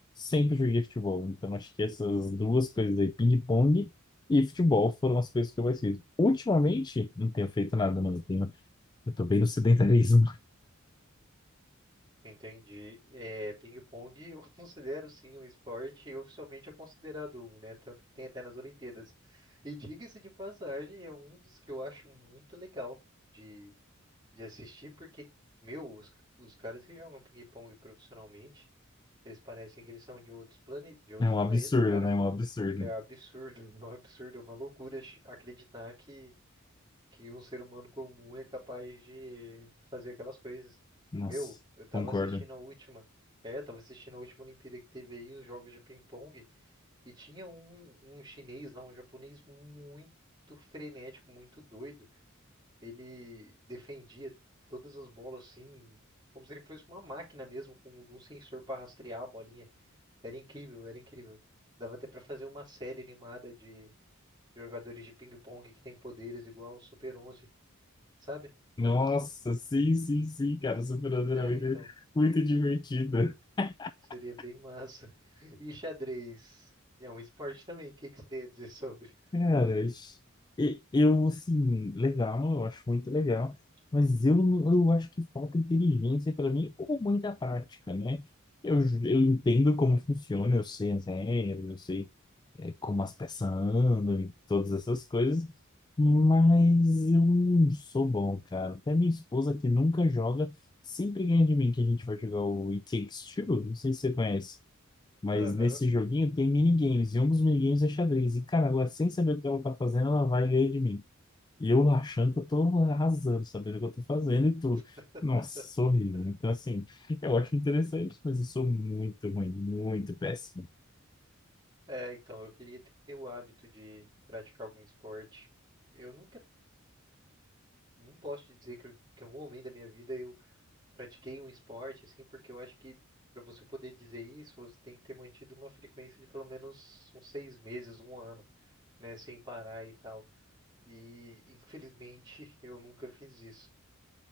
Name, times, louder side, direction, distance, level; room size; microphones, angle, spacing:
voice 1, 0.2-3.9 4.3-8.5 9.1-10.4 31.2-32.9 41.1-41.3 41.9-42.4 68.8-73.9 79.3-80.2 80.6-83.6 83.9-88.2 88.6-92.1 92.6-95.5 96.0-100.5 100.8-104.6 105.2-111.0 111.6-115.0 115.2-120.7, left 2 dB, 20° left, 0.3 m, -27 dB
voice 2, 12.2-23.0 23.3-23.7 24.3-25.2 25.6-26.1 26.4-28.6 29.2-32.1 32.8-36.3 37.1-40.8 41.3-43.0 43.4-46.4 47.0-50.1 50.5-52.0 52.8-54.3 54.7-56.0 56.3-59.6 60.2-61.4 61.8-63.9 64.5-67.5 68.2-68.5 71.3-71.9 74.1-76.7 77.0-79.4 105.3-105.8 115.3-115.6 121.9-122.8 123.1-125.5 125.9-126.4 128.0-130.5 130.9-132.9 133.3-138.4 139.0-140.2 140.8-143.7, equal, 20° right, 3.4 m, -45 dB
7.3 x 5.6 x 2.9 m
head